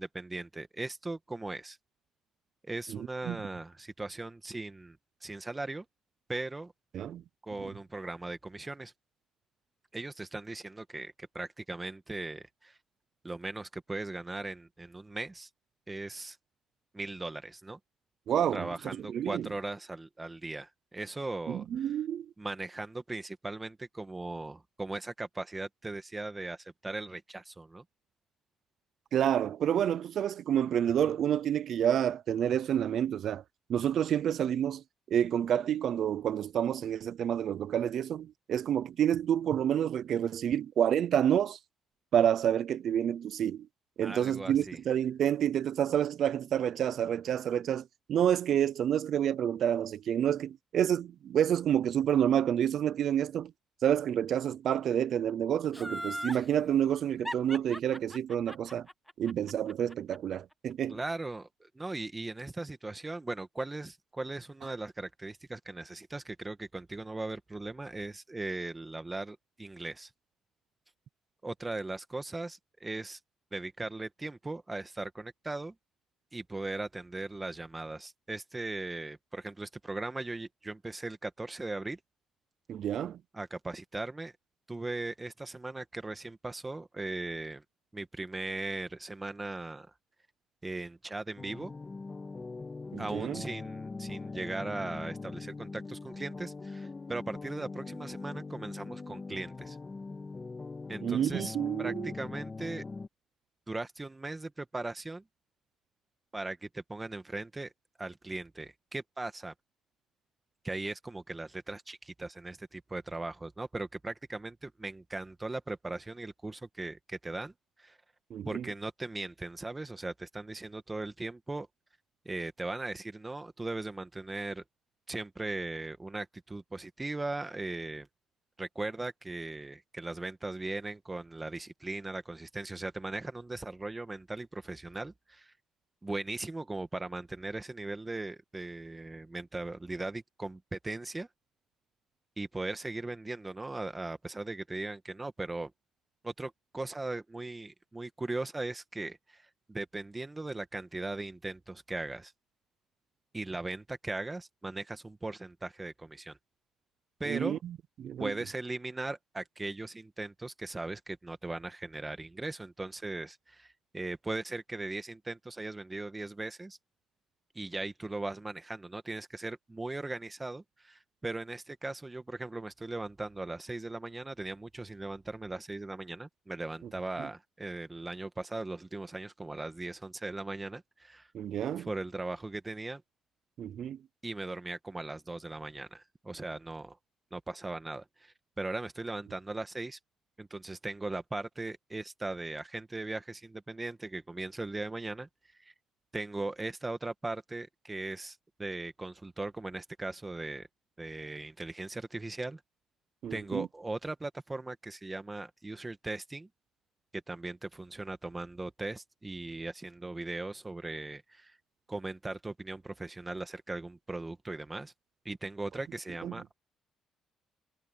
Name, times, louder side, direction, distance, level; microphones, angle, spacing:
voice 1, 0.0-1.8 2.6-5.0 5.2-5.9 6.3-6.7 7.4-8.9 9.9-12.8 13.2-15.5 15.9-16.4 16.9-17.8 18.5-21.9 22.4-27.8 44.0-44.8 60.9-70.1 71.4-73.2 73.5-75.7 76.3-82.0 83.3-84.3 84.7-87.6 87.9-89.9 90.6-91.7 93.0-99.8 100.9-102.8 103.7-105.2 106.3-107.7 108.0-109.5 110.6-117.5 117.8-118.0 118.4-121.7 122.3-124.6 125.1-128.1 128.6-135.5 136.0-141.3 142.4-145.7 146.2-152.3 153.3-156.4 157.2-157.6 158.2-166.8 167.6-181.3 181.8-183.0 184.2-187.0 187.3-190.0 190.4-195.3 195.6-195.7 196.1-200.7 201.0-202.6 203.3-206.5 207.1-211.6 211.9-214.9 215.3-216.5, right 2 dB, 20° right, 1.9 m, -38 dB
voice 2, 2.9-3.4 6.9-7.2 18.3-18.7 19.0-19.5 21.5-22.3 29.1-33.4 33.7-41.6 42.1-43.7 44.0-53.5 53.8-58.9 59.2-61.0 82.7-83.2 92.9-93.4 101.0-102.1 118.3-118.6 157.2-158.3 177.2-177.3 181.3-181.9 183.6-184.0 203.2-203.7 216.2-216.3, right 9 dB, 65° right, 0.5 m, -29 dB
Laughter, 55.7-56.4 57.2-60.3 60.7-60.8, equal, ahead, 1.5 m, -38 dB
sound 1, 91.4-103.1, left 3 dB, 30° left, 1.7 m, -42 dB
cardioid pair, 90°, 0 cm